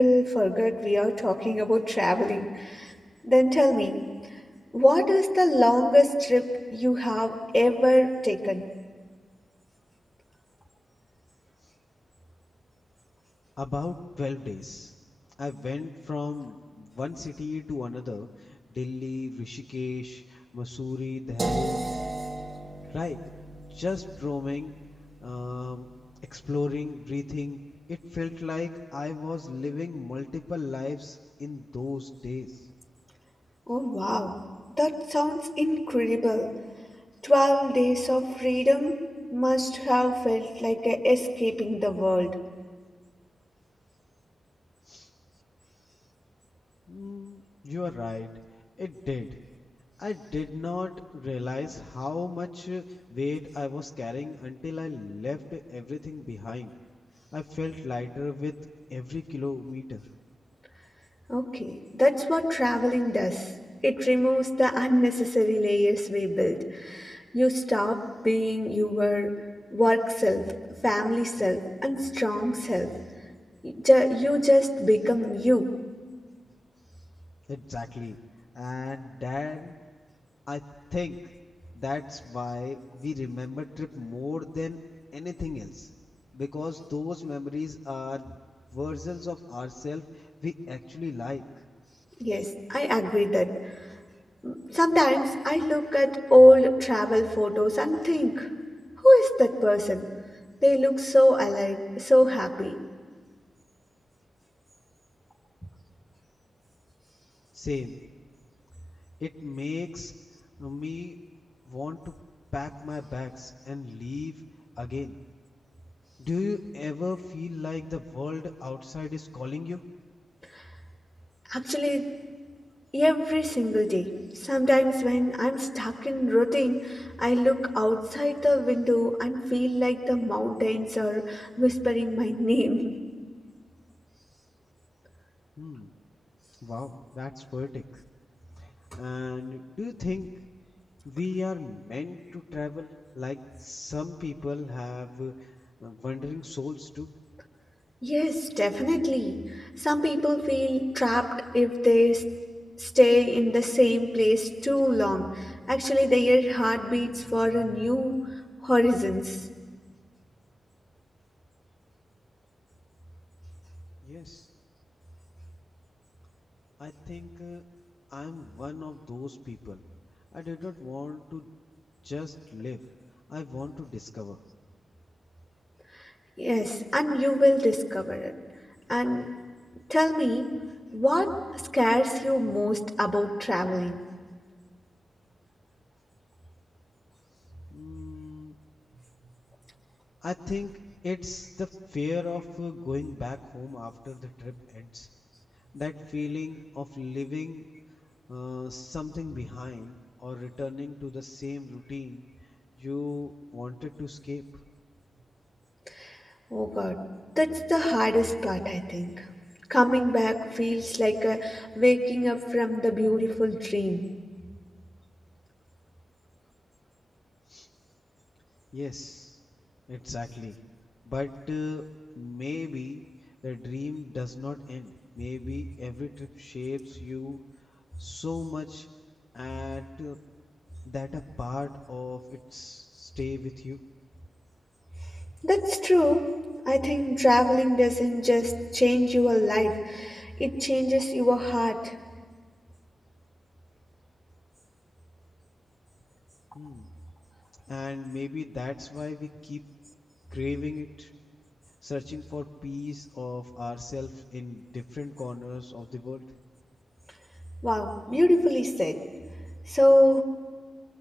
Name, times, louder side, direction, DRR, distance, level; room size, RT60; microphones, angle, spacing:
voice 1, 0.0-2.9 3.2-4.0 4.7-8.7 33.7-34.4 34.8-36.5 37.2-39.0 39.3-42.4 61.3-63.5 63.8-68.0 68.2-69.3 69.7-70.4 70.8-72.9 73.6-75.7 92.2-93.7 94.4-98.5 99.0-100.0 100.6-102.7 120.5-120.6 121.5-122.0 122.9-124.1 124.3-133.0 148.0-152.3 152.8-158.2 158.6-159.5 176.0-176.1 176.4-178.3 178.9-179.3 179.9-180.5 180.9-181.3 181.7-184.0 205.9-206.2 206.5-207.0 207.4-209.3 209.7-214.1 235.4-236.3 236.7-241.9 257.6-259.0 259.7-260.2, left 1 dB, 15° left, 2 dB, 1.7 m, -24 dB
voice 2, 13.6-14.9 15.4-21.9 22.9-23.2 23.7-24.7 25.2-25.9 26.3-27.6 27.9-32.7 44.8-45.1 46.9-48.3 48.8-49.3 50.0-56.7 57.3-58.5 58.9-60.1 77.5-78.2 78.5-79.7 80.5-80.6 80.9-81.2 81.7-84.8 85.1-85.9 86.3-88.4 88.7-91.4 107.5-108.0 109.2-110.1 110.6-111.1 111.7-112.1 112.5-114.4 114.8-115.1 116.2-119.8 135.6-135.9 136.6-138.0 138.6-140.3 141.0-145.5 145.8-147.1 164.0-164.5 166.8-167.6 168.1-169.8 170.3-171.5 172.0-172.8 173.3-174.4 187.7-188.5 190.2-190.7 191.0-195.1 195.7-197.7 198.3-202.2 202.8-204.4 217.5-217.7 218.7-219.4 219.9-220.6 221.1-221.8 222.2-227.4 228.0-228.9 229.3-230.2 230.8-233.8 246.5-246.9 247.7-249.6 250.3-251.1 251.8-256.2, left 4 dB, 45° left, 2 dB, 0.9 m, -35 dB
sound 1, 21.4-27.3, right 2 dB, 35° right, 1.9 m, -36 dB
25.5 x 24.5 x 8.3 m, 1.5 s
wide cardioid pair, 160°, 0 cm